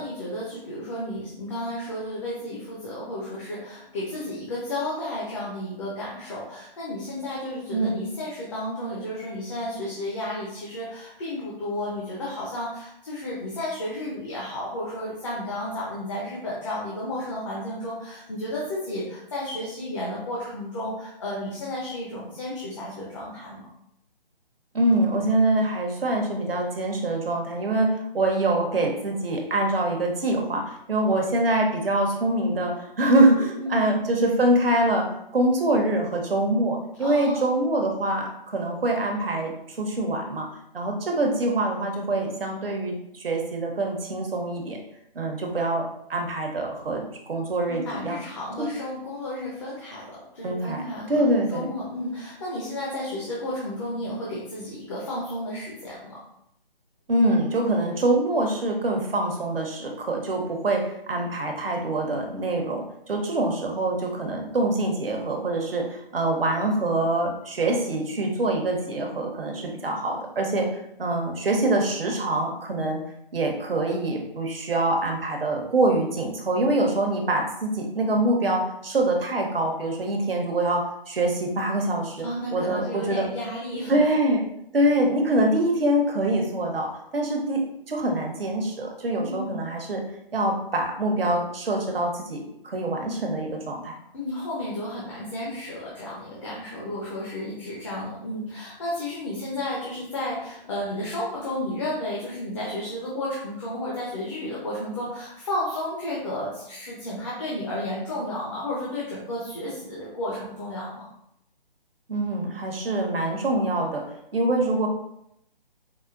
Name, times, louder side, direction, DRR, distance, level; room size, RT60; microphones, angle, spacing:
voice 1, 0.0-23.7 33.6-33.9 37.0-37.5 47.7-56.2 82.2-84.0 89.2-89.6 94.1-111.1, left 1 dB, 30° left, -6 dB, 0.7 m, -32 dB
voice 2, 24.7-35.1 35.3-40.5 40.7-44.8 45.1-48.2 48.6-48.7 50.4-51.8 57.1-73.0 73.3-83.3 83.9-84.4 84.7-87.6 87.9-90.0 90.3-93.9 112.1-114.0 114.3-114.9, right 1 dB, 70° right, 1 dB, 0.9 m, -24 dB
4.8 x 2.2 x 2.4 m, 0.77 s
figure-of-eight pair, 150°, 30 cm